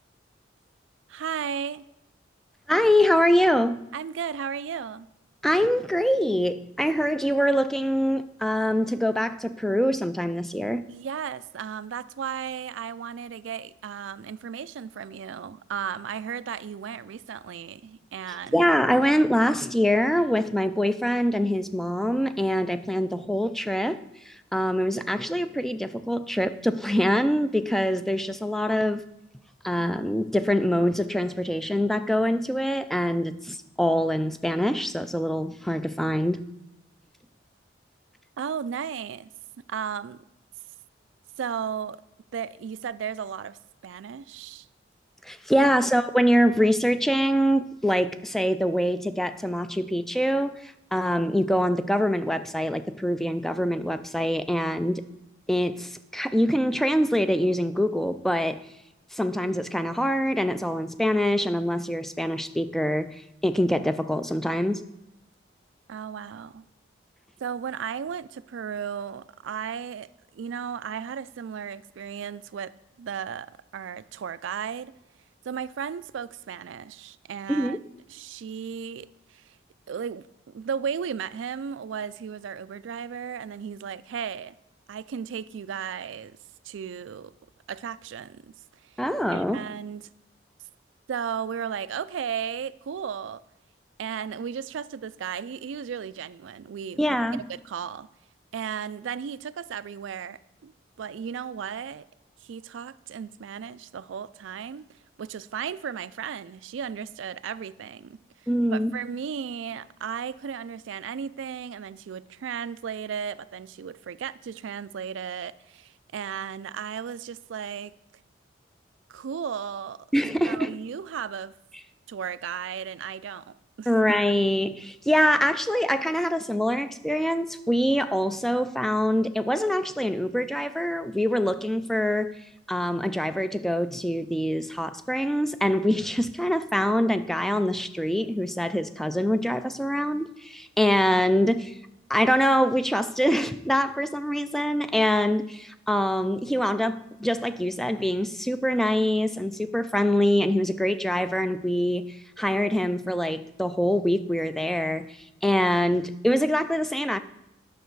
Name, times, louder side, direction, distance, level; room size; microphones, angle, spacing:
voice 1, 1.1-1.8 3.9-5.1 10.9-18.7 38.4-39.3 39.7-40.2 41.4-42.0 42.3-43.6 43.8-44.7 45.6-45.7 65.9-66.6 67.4-74.9 75.4-77.8 78.1-79.6 79.9-84.5 84.9-86.4 86.6-87.3 87.7-88.5 88.9-89.0 89.3-90.0 91.1-93.4 94.0-97.2 97.6-98.1 98.5-100.7 101.0-102.1 102.4-104.9 105.2-108.2 108.7-117.9 119.1-120.1 120.4-121.5 122.1-123.9, right 7 dB, 85° right, 0.3 m, -35 dB
voice 2, 2.7-3.8 5.4-10.8 18.5-29.0 29.6-36.4 45.2-55.0 55.5-58.6 59.1-63.2 63.4-64.8 77.5-77.8 89.0-89.7 97.0-97.4 108.5-108.9 120.1-120.7 123.9-132.3 132.7-141.7 142.1-155.1 155.4-157.2, equal, ahead, 0.3 m, -24 dB
10.5 x 6.5 x 4.6 m
head